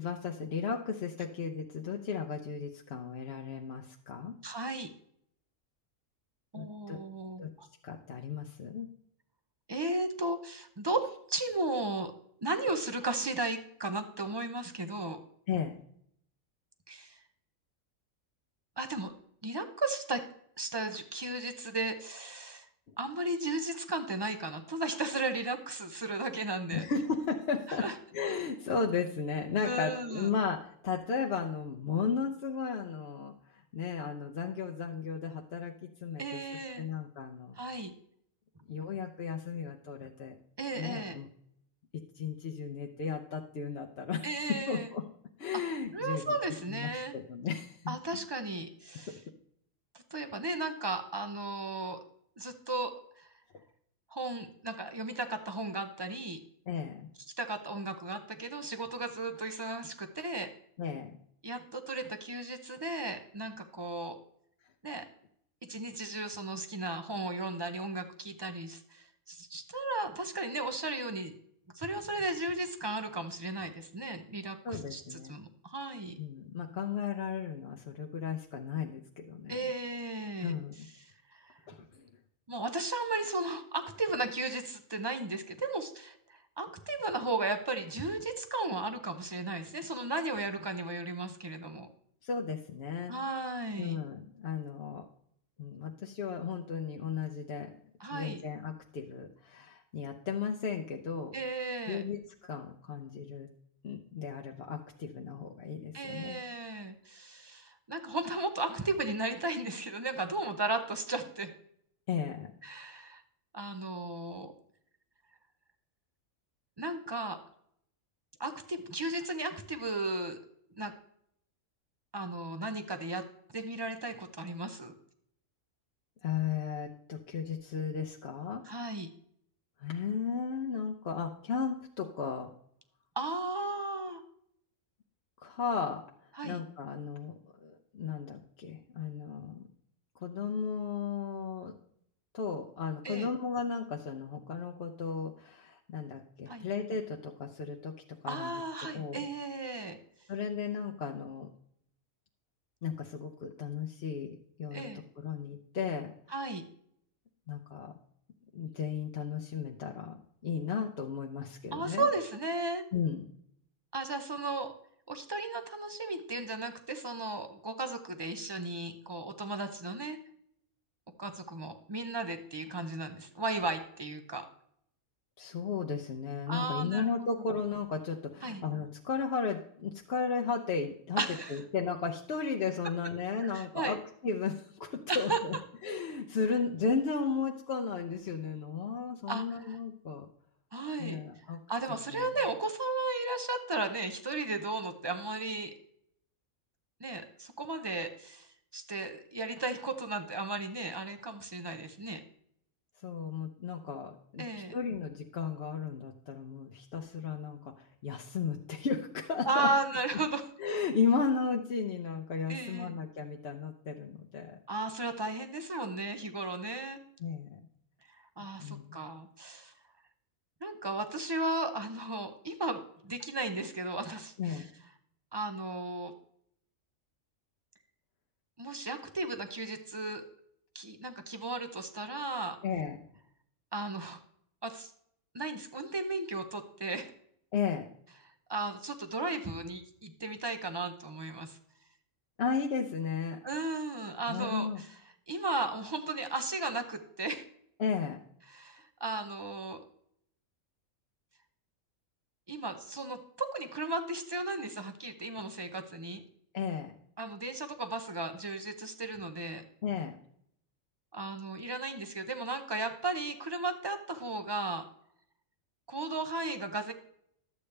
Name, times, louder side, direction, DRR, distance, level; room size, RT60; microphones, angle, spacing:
voice 1, 0.0-4.3 6.5-7.0 7.4-7.5 7.8-8.9 15.5-15.7 26.7-27.9 28.1-36.4 36.8-37.6 38.7-40.4 40.7-41.3 41.9-45.0 45.4-46.3 46.7-47.9 56.7-57.1 60.8-61.1 74.6-75.4 76.2-79.7 80.4-80.9 81.7-82.1 92.2-93.1 93.8-95.1 95.6-97.7 98.1-101.3 101.9-103.5 103.8-106.4 112.1-112.5 126.2-128.6 129.8-132.5 135.4-136.0 136.4-139.7 140.2-141.7 142.3-147.9 148.2-148.5 148.9-149.2 150.3-151.5 152.8-154.9 155.2-156.1 157.5-157.9 158.5-162.1 162.9-163.2 175.4-184.0 184.2-185.6 185.8-190.3 191.0-191.6 191.9-192.3 203.0-209.7 210.6-214.6 217.2-217.6 218.6-219.0 224.4-224.7 232.6-233.0 237.5-237.9 242.4-243.4 244.3-244.8 247.8-248.2 256.5-256.9 259.8-260.2, left 6 dB, 55° left, 1 dB, 0.8 m, -35 dB
voice 2, 4.4-4.9 6.5-7.7 9.7-12.1 12.4-15.2 16.9-17.2 18.8-19.1 19.4-20.3 20.6-22.7 23.0-26.8 27.8-27.9 29.6-30.3 36.2-36.9 37.6-37.9 40.6-41.2 44.2-44.9 45.9-47.1 47.9-49.2 50.1-52.0 52.4-53.3 54.1-56.4 57.4-60.5 61.4-64.2 64.8-65.0 65.7-71.3 71.7-76.2 79.5-80.6 81.0-81.1 81.4-81.5 82.5-91.9 93.1-94.0 98.0-98.4 101.3-102.0 105.9-111.5 112.6-113.2 113.5-114.5 116.8-117.4 118.4-120.4 120.8-120.9 122.1-123.2 123.5-124.9 128.7-129.1 133.2-134.2 136.4-136.6 143.0-143.3 146.5-146.7 148.3-150.0 154.7-155.0 156.3-156.6 161.7-162.8 163.9-164.7 165.1-170.2 171.2-174.5 176.5-177.1 178.4-178.6 181.2-181.6 183.4-184.0 185.1-185.4 189.3-189.8 190.7-191.2 191.7-195.7 197.0-198.5 198.7-202.2 204.4-204.7 209.5-210.4 212.5-213.0 214.7-217.0 218.4-219.7 220.6-224.6 225.3-226.1 228.6-230.2 230.7-232.6 233.7-234.2 234.6-234.9 235.3-237.1 238.5-241.6 243.4-244.9 245.3-247.4 248.5-249.8 252.5-256.2 257.2-259.6 261.1-264.8 265.9-266.9, right 2 dB, 35° right, 7 dB, 0.4 m, -35 dB
12.0 x 8.1 x 3.3 m, 0.68 s
omnidirectional pair, 1.4 m